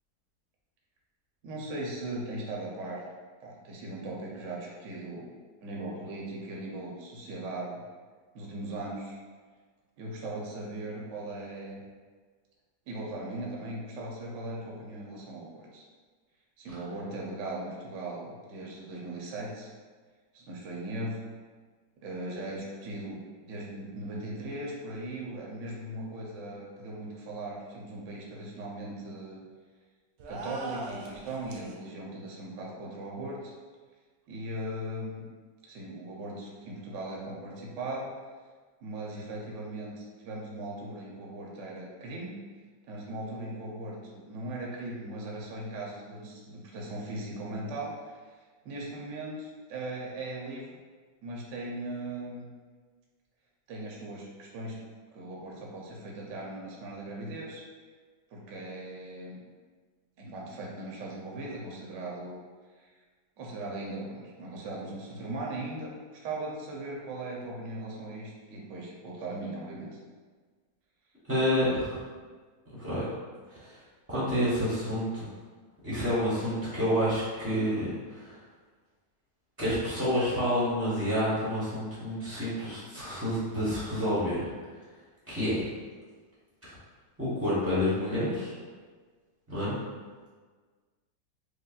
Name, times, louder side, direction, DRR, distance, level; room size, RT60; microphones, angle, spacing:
voice 1, 1.4-3.0 3.4-5.3 5.6-7.8 8.3-9.2 10.0-11.8 12.9-15.8 16.6-19.7 20.3-21.2 22.0-29.4 30.3-33.5 34.3-35.2 35.7-38.1 38.8-42.3 42.9-48.2 48.6-50.7 51.2-52.5 53.7-54.8 55.1-57.6 58.3-59.4 60.2-62.4 62.8-62.9 63.4-70.0, right 2 dB, 60° right, -3 dB, 0.9 m, -38 dB
sound 1, 30.2-31.7, right 3 dB, 85° right, 1.2 m, -40 dB
voice 2, 71.3-72.0 72.8-73.1 73.6-73.7 74.1-75.3 75.8-77.9 79.6-84.5 85.3-85.7 87.2-88.5 89.5-89.7, equal, 10° right, -11 dB, 0.6 m, -28 dB
5.1 x 2.1 x 2.3 m, 1.5 s
omnidirectional pair, 1.8 m